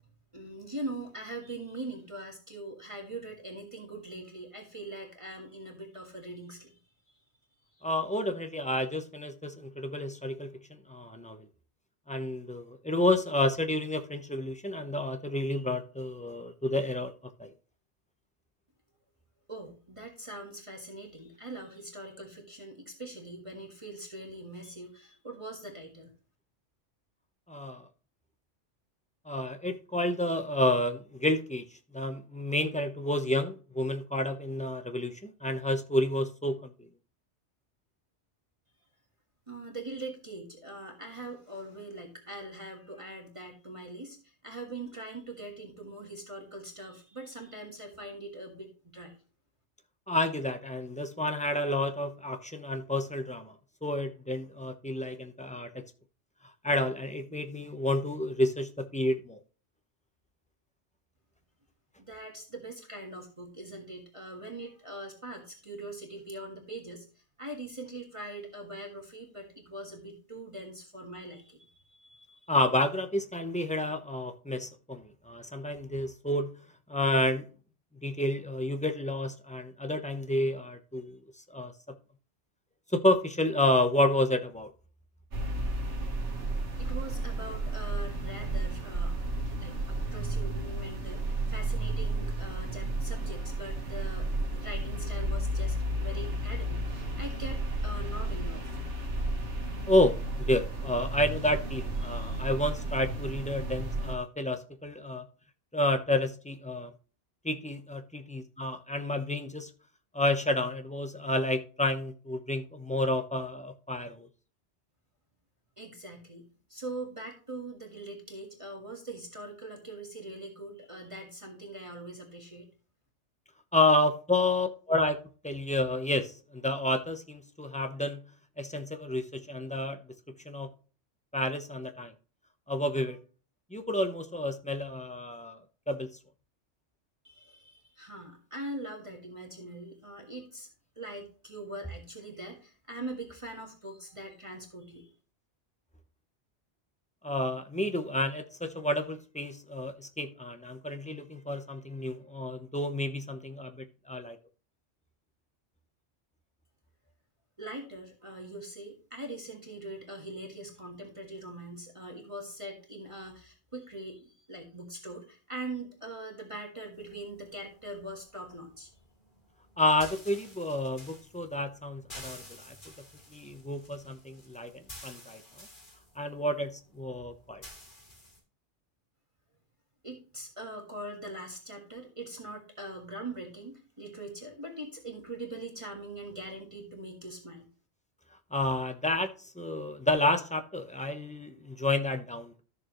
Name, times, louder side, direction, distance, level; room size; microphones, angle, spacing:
voice 1, 0.3-6.8 19.5-26.1 39.5-44.2 44.4-49.2 62.0-67.0 67.4-72.5 86.4-86.5 86.8-89.2 89.6-94.3 94.5-98.8 115.8-122.7 137.2-140.7 141.0-145.1 157.6-168.9 180.0-187.7, right 2 dB, 30° right, 1.7 m, -42 dB
voice 2, 7.8-10.5 10.9-11.5 12.1-17.1 17.4-17.5 27.5-27.8 29.3-31.6 31.9-36.9 50.1-53.5 53.8-55.8 56.6-59.4 72.5-76.5 76.9-77.5 78.0-81.2 81.5-81.7 82.9-84.7 99.9-105.2 105.7-106.9 107.4-109.7 110.1-114.3 123.7-125.2 125.4-128.2 128.6-130.0 130.5-130.7 131.3-132.1 132.7-133.2 133.7-135.6 135.9-136.1 147.2-154.4 169.8-172.7 173.3-175.4 176.2-177.6 188.5-189.3 189.5-192.6, left 1 dB, 5° left, 0.8 m, -30 dB
sound 1, 85.3-104.2, right 2 dB, 90° right, 1.8 m, -32 dB
sound 2, 166.9-178.4, left 1 dB, 45° left, 3.4 m, -51 dB
13.5 x 6.7 x 3.1 m
omnidirectional pair, 1.2 m